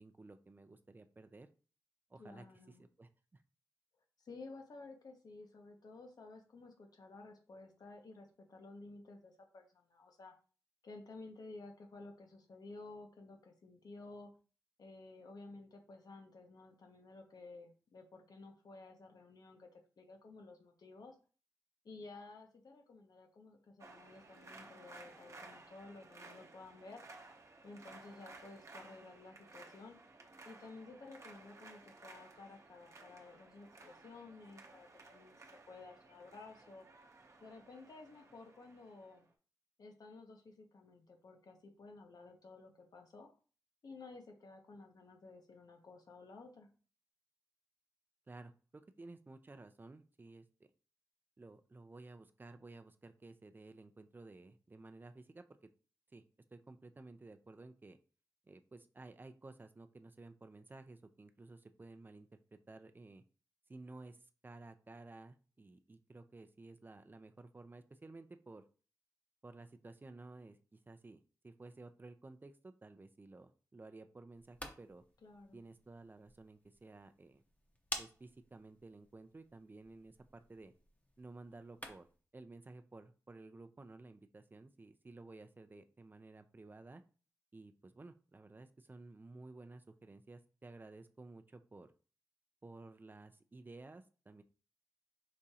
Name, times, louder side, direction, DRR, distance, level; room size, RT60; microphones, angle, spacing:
voice 1, 0.0-1.5 2.1-2.4 2.8-3.4 48.3-50.5 51.4-55.4 56.1-56.2 56.5-58.0 58.5-63.2 63.7-64.2 64.4-68.6 69.4-75.0 75.5-77.4 78.0-80.7 81.2-82.1 82.3-87.0 87.5-91.9 92.6-94.4, right 2 dB, 30° right, 8 dB, 0.4 m, -54 dB
voice 2, 2.2-2.8 4.2-10.3 10.8-14.3 14.8-19.7 20.0-21.2 21.8-27.0 27.6-30.0 30.4-36.9 37.4-39.3 39.8-43.3 43.8-46.7 75.2-75.6, left 3 dB, 70° left, 3 dB, 0.9 m, -54 dB
sound 1, 23.8-39.3, right 3 dB, 45° right, 0.8 m, -57 dB
sound 2, 74.3-82.2, left 1 dB, 20° left, 0.8 m, -51 dB
5.1 x 3.5 x 2.8 m, 0.38 s
wide cardioid pair, 85°, 7 cm